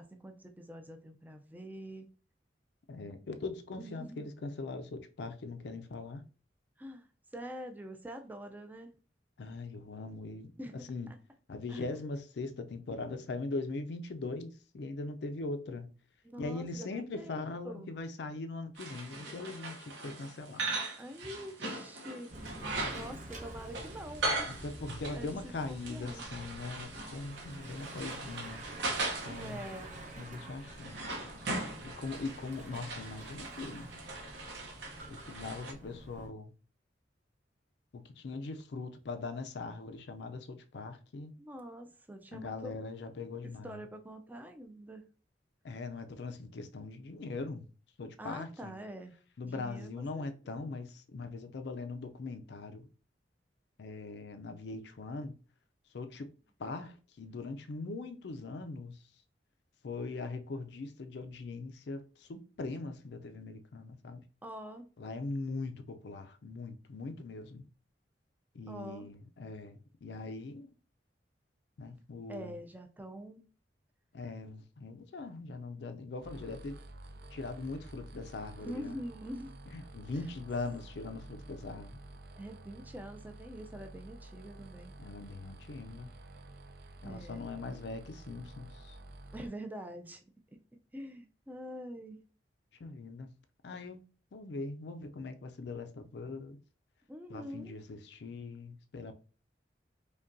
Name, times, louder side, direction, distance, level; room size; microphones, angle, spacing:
voice 1, 0.0-2.1 3.8-4.3 6.8-7.1 7.3-8.9 10.6-11.2 11.7-11.9 16.2-18.0 21.0-22.3 22.9-24.6 25.1-26.2 29.3-29.9 41.4-42.7 43.4-45.0 48.2-49.1 49.4-50.2 64.4-64.9 68.7-69.1 72.3-73.5 78.7-79.5 80.1-80.3 82.4-84.9 87.0-87.4 89.3-90.2 90.5-92.2 97.1-97.8, equal, 10° right, 0.4 m, -45 dB
voice 2, 2.9-6.2 9.4-10.5 10.9-11.1 11.5-15.9 16.4-20.8 24.5-28.6 29.2-29.6 30.2-31.0 31.8-34.0 35.1-36.5 37.9-41.3 42.3-43.8 45.6-47.7 48.0-48.7 49.4-52.9 53.8-55.3 55.9-56.3 56.6-59.0 59.8-64.2 65.0-67.6 68.5-70.7 71.8-72.5 74.1-76.8 77.3-79.0 79.7-82.0 85.0-86.1 87.0-89.0 92.8-93.3 93.6-94.0 94.3-96.6 97.3-99.1, left 3 dB, 65° left, 0.4 m, -41 dB
sound 1, 18.8-35.7, right 2 dB, 80° right, 0.8 m, -40 dB
Bicycle / Mechanisms, 22.3-36.3, right 1 dB, 45° right, 0.9 m, -48 dB
sound 2, 76.2-89.5, right 1 dB, 60° right, 0.5 m, -50 dB
5.1 x 2.2 x 2.6 m
head